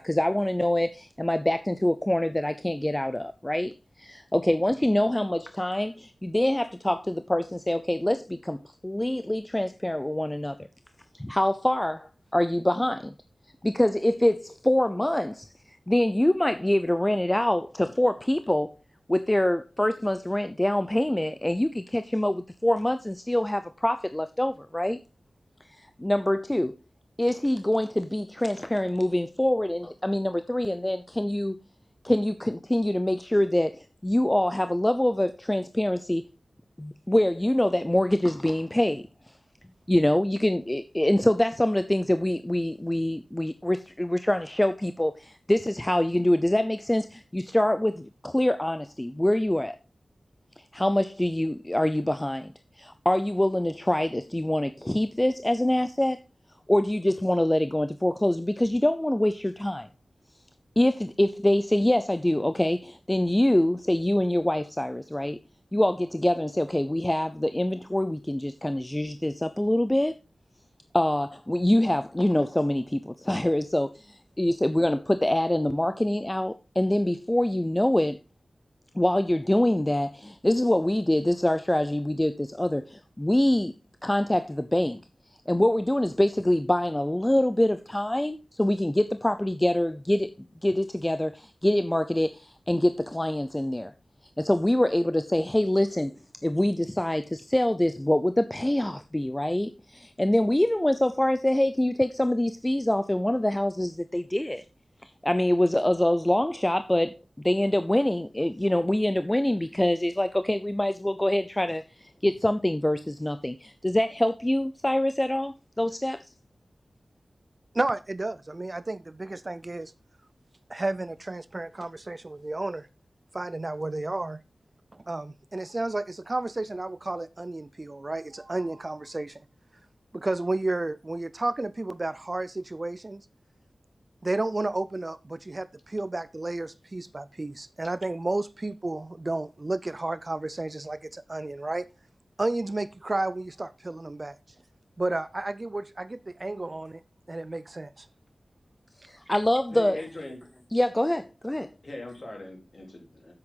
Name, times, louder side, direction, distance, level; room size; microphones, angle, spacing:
voice 1, 0.0-10.5 11.1-13.1 13.6-15.5 15.9-18.8 19.1-25.0 25.8-26.8 27.2-31.6 32.0-36.2 36.8-39.1 39.9-49.8 50.7-52.5 52.8-56.2 56.7-59.9 60.8-65.4 65.7-70.2 70.9-78.2 78.9-83.7 84.0-85.0 85.5-93.9 94.4-104.6 105.0-107.2 107.4-116.2 149.0-150.0 150.7-151.7, left 1 dB, 15° left, 0.6 m, -25 dB
voice 2, 117.7-119.9 120.7-122.9 123.3-124.4 124.9-129.4 130.1-133.3 134.2-141.9 142.4-144.4 145.0-147.0 147.3-148.1, right 2 dB, 35° right, 0.5 m, -32 dB
voice 3, 149.7-150.5 151.8-153.3, left 2 dB, 50° left, 3.8 m, -40 dB
8.9 x 8.4 x 3.9 m
wide cardioid pair, 90°, 0 cm